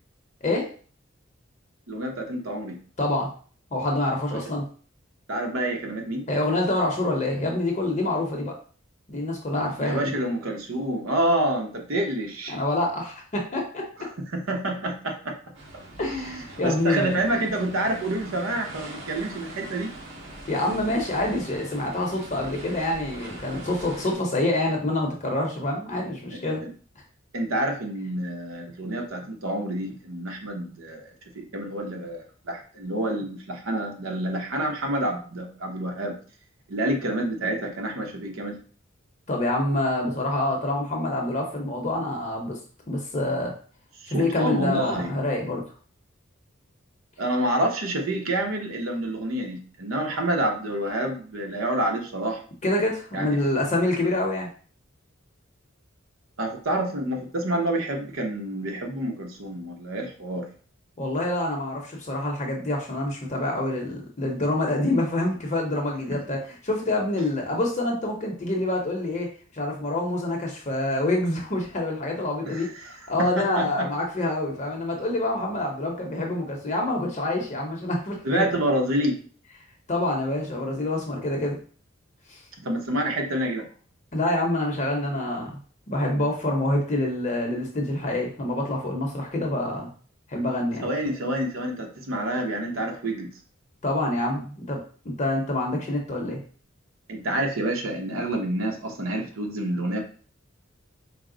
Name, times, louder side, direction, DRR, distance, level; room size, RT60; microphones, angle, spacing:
voice 1, 0.4-0.7 3.0-3.3 3.7-4.7 6.3-8.5 9.1-10.1 12.5-13.9 16.0-17.2 20.5-26.6 39.3-42.6 42.9-43.5 44.1-45.6 52.6-54.5 61.0-69.3 69.5-72.7 73.1-78.5 79.9-81.6 82.3-82.4 84.1-85.6 85.9-89.9 90.3-90.8 93.8-94.8 95.0-96.4, left 1 dB, 35° left, 0 dB, 0.7 m, -26 dB
voice 2, 1.9-2.8 4.3-4.4 5.3-6.2 9.8-12.6 14.0-15.4 16.6-19.9 26.3-26.7 27.3-36.2 36.7-38.6 44.0-45.1 47.2-52.4 53.1-53.4 56.4-60.4 66.1-66.2 72.4-72.9 73.2-73.9 78.2-79.2 82.6-83.7 90.8-93.3 97.1-100.0, right 1 dB, 85° right, 2 dB, 0.9 m, -28 dB
sound 1, 15.5-24.1, right 1 dB, 60° right, 1.7 m, -42 dB
4.7 x 2.0 x 3.7 m, 0.42 s
head